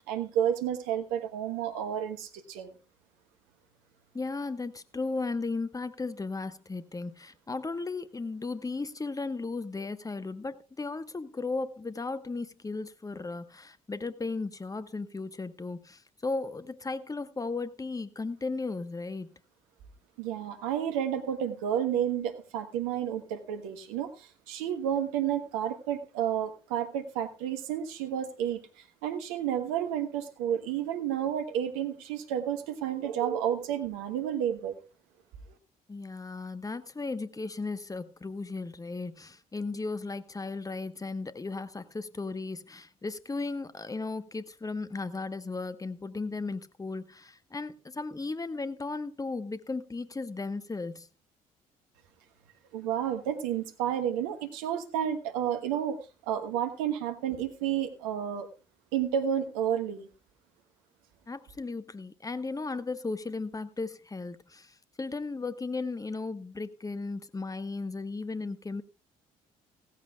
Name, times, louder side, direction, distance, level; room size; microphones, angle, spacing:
voice 1, 0.1-2.7 20.2-28.6 29.0-34.8 52.7-56.0 56.3-58.5 58.9-60.1, right 9 dB, 75° right, 1.2 m, -31 dB
voice 2, 4.1-19.3 35.9-51.1 61.3-68.8, left 3 dB, 20° left, 1.1 m, -35 dB
16.0 x 14.5 x 2.4 m
hypercardioid pair, 50°, 18 cm